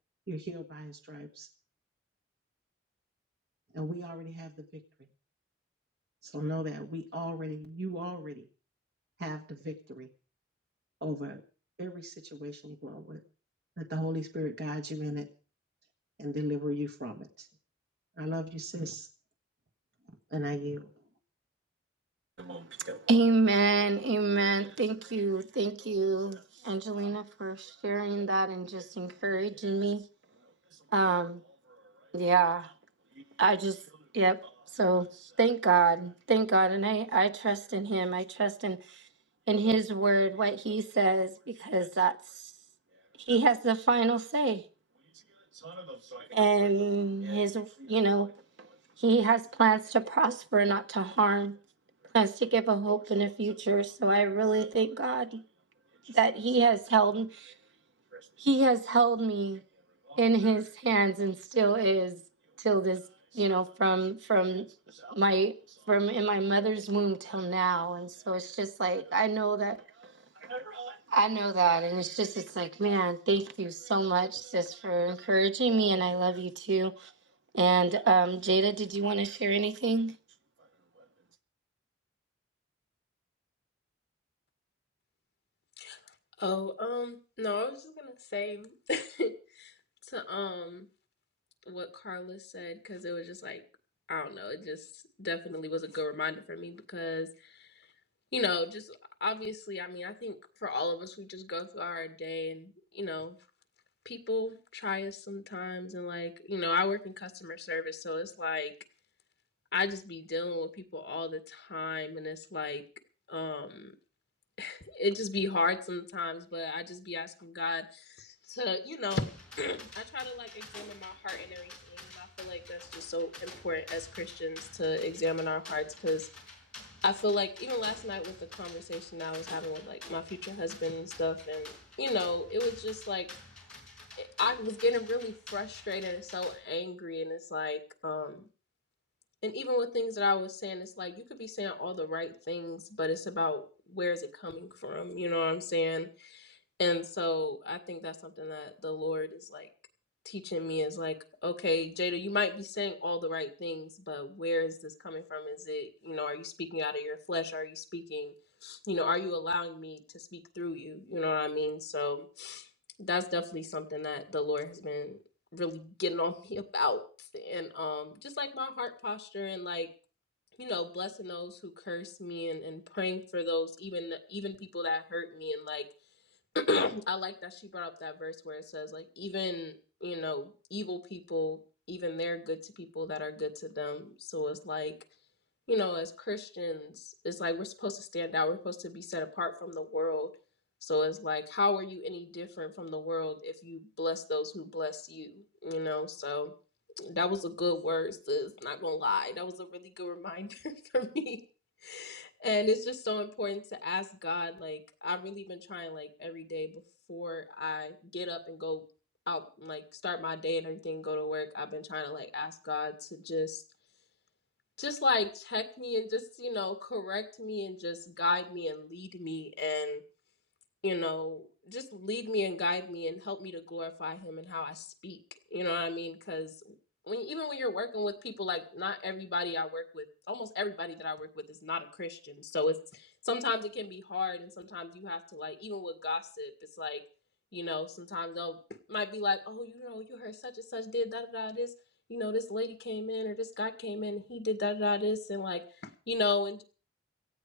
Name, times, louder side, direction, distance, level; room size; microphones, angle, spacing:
voice 1, 0.3-1.5 3.7-5.1 6.2-8.5 9.2-10.1 11.0-11.4 11.8-13.2 13.8-15.3 16.2-17.5 18.2-19.1 20.1-21.0, equal, 60° right, 1.5 m, -37 dB
voice 2, 22.4-30.0 30.9-31.4 32.1-32.7 33.4-33.8 34.1-34.4 34.8-35.1 35.4-38.8 39.5-42.2 43.3-44.6 45.6-48.3 49.0-51.6 52.1-55.4 56.1-57.5 58.1-59.6 60.1-62.2 62.6-63.0 63.3-64.7 65.0-65.5 65.9-69.8 70.4-76.9 77.5-80.2, right 3 dB, 80° right, 1.1 m, -27 dB
voice 3, 86.4-89.7 90.1-90.9 91.7-93.6 94.1-94.9 95.2-97.7 98.3-100.4 100.6-103.4 104.1-108.7 109.7-112.8 113.3-113.9 114.6-119.3 119.6-126.3 127.0-131.7 132.0-133.3 134.2-138.4 139.4-143.6 143.9-149.7 150.3-151.2 151.4-158.3 158.6-162.7 163.0-165.2 165.5-167.0 167.3-169.9 170.6-175.9 176.5-181.6 181.9-184.9 185.7-190.3 190.8-196.5 197.0-201.4 201.8-206.8 207.1-208.8 209.3-213.6 214.8-220.0 220.8-225.2 225.5-226.7 227.1-236.5 236.8-237.0 237.5-238.6 238.9-241.7 242.1-246.6, left 3 dB, 60° left, 2.0 m, -34 dB
sound 1, 119.1-136.6, left 2 dB, 5° left, 5.3 m, -50 dB
18.0 x 14.0 x 4.9 m
head